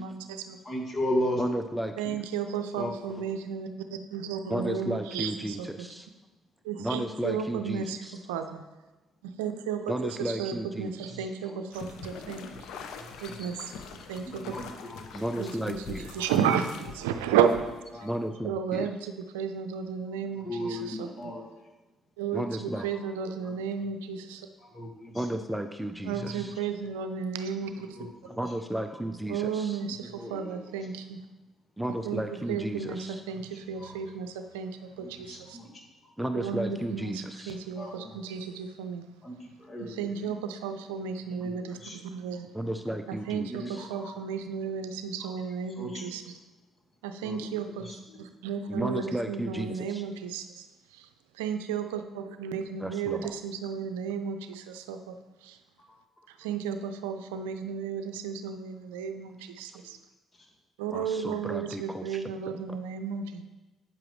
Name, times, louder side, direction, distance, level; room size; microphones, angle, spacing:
voice 1, 0.0-0.6 2.0-5.9 6.6-8.0 8.3-8.6 9.2-12.5 13.2-13.7 14.1-14.5 15.4-15.8 16.1-17.5 17.9-18.1 18.4-21.3 22.2-24.5 26.0-28.0 29.3-31.3 32.0-32.2 32.5-35.6 36.3-39.0 39.8-42.5 43.3-46.3 47.0-51.1 51.3-55.1 55.4-55.6 56.3-60.0 60.8-63.4, right 7 dB, 90° right, 0.5 m, -33 dB
voice 2, 0.7-1.4 2.8-2.9 11.0-11.2 11.4-11.6 13.2-13.6 14.2-15.2 17.9-18.3 20.4-21.4 23.4-23.5 24.6-25.2 26.1-26.4 28.0-28.4 30.2-30.6 33.8-34.0 35.0-35.7 37.8-38.1 39.2-40.2 41.4-41.5 41.8-42.0 43.4-44.1 45.2-45.3 45.8-46.0 47.2-47.6 47.8-48.2 55.9-56.0, equal, 40° left, 1.9 m, -36 dB
voice 3, 1.4-2.2 4.5-6.0 6.8-8.1 9.9-11.2 15.1-16.0 18.0-18.9 22.3-22.9 25.1-26.5 28.4-29.8 31.8-33.2 36.2-37.6 42.5-43.9 48.7-50.0 52.8-53.3 60.9-62.2, right 1 dB, 5° right, 0.6 m, -33 dB
sound 1, 11.7-18.0, left 5 dB, 75° left, 0.7 m, -44 dB
8.7 x 7.6 x 3.2 m
hypercardioid pair, 55°, 0 cm